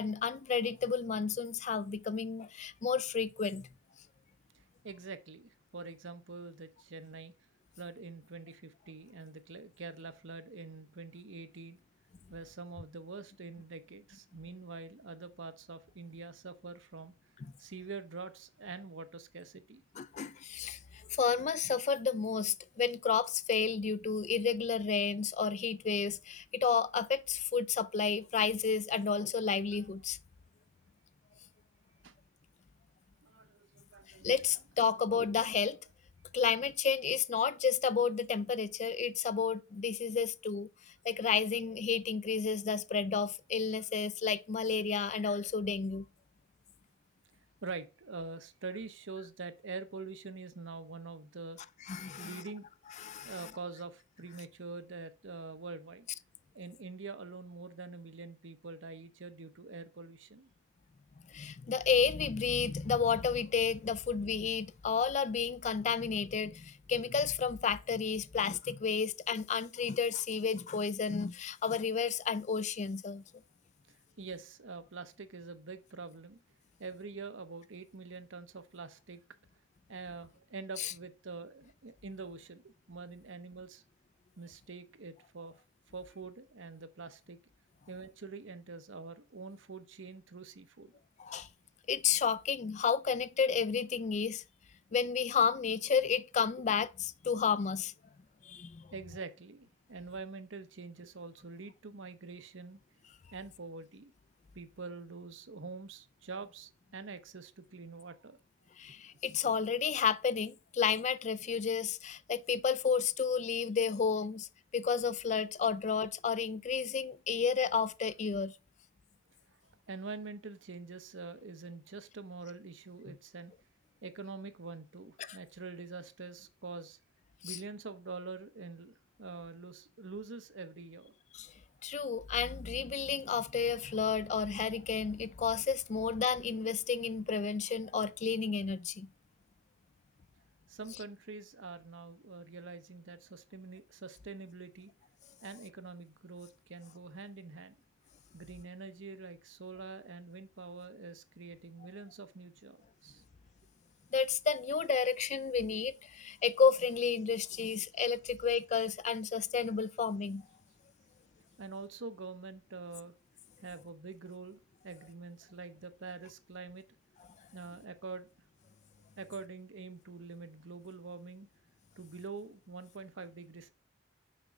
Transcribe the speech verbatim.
and unpredictable monsoons have becoming more frequent. Exactly. For example, the Chennai flood in twenty fifty and the Kle- Kerala flood in twenty eighteen were some of the worst in decades. Meanwhile, other parts of India suffer from severe droughts and water scarcity. Farmers suffer the most when crops fail due to irregular rains or heat waves. It all affects food supply, prices, and also livelihoods. Let's talk about the health. Climate change is not just about the temperature, it's about diseases too. Like rising heat increases the spread of illnesses like malaria and also dengue. Right. Uh, study shows that air pollution is now one of the leading uh, cause of premature death uh, worldwide. In India alone, more than a million people die each year due to air pollution. The air we breathe, the water we take, the food we eat, all are being contaminated. Chemicals from factories, plastic waste, and untreated sewage poison our rivers and oceans also. Yes, uh, plastic is a big problem. Every year, about eight million tons of plastic uh, end up with uh, in the ocean. Marine animals mistake it for, for food, and the plastic eventually enters our own food chain through seafood. It's shocking how connected everything is. When we harm nature, it comes back to harm us. Exactly. Environmental changes also lead to migration and poverty. People lose homes, jobs, and access to clean water. It's already happening. Climate refuges, like people forced to leave their homes because of floods or droughts, are increasing year after year. Environmental changes uh, isn't just a moral issue, it's an economic one too. Natural disasters cause billions of dollars in uh, lose, loses every year. True, and rebuilding after a flood or hurricane, it costs more than investing in prevention or cleaning energy. Some countries are now uh, realizing that sustain- sustainability and economic growth can go hand in hand. Green energy like solar and wind power is creating millions of new jobs. That's the new direction we need: eco friendly industries, electric vehicles, and sustainable farming. And also government uh, have a big role. Agreements like the Paris Climate uh, Accord according aim to limit global warming to below one point five degrees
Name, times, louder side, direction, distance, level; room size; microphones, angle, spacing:
voice 1, 0.0-3.7 17.4-17.5 20.0-20.8 21.1-30.2 34.2-35.8 36.3-40.7 41.0-46.0 51.9-52.4 53.0-53.4 61.3-73.2 80.8-80.9 91.2-91.5 91.9-94.4 94.9-97.9 98.5-98.8 108.8-114.5 114.7-118.5 125.2-125.4 127.4-127.6 131.3-131.5 131.8-139.1 154.1-160.4, left 6 dB, 35° left, 0.3 m, -31 dB
voice 2, 4.8-7.3 7.8-11.8 12.3-17.1 17.6-19.8 32.0-32.1 33.2-34.3 47.6-51.6 52.2-52.7 53.2-56.1 56.5-60.5 74.2-76.4 76.8-79.2 79.9-83.8 84.4-85.5 85.9-87.4 87.9-90.9 91.3-91.5 98.9-102.8 103.3-104.1 104.5-108.4 119.9-123.5 124.0-127.0 127.4-131.1 140.7-144.9 145.4-147.8 148.3-153.2 161.6-163.1 163.6-164.6 164.8-166.8 167.5-168.3 169.2-171.5 172.0-173.7, right 4 dB, 80° right, 0.9 m, -45 dB
6.6 x 5.2 x 3.5 m
head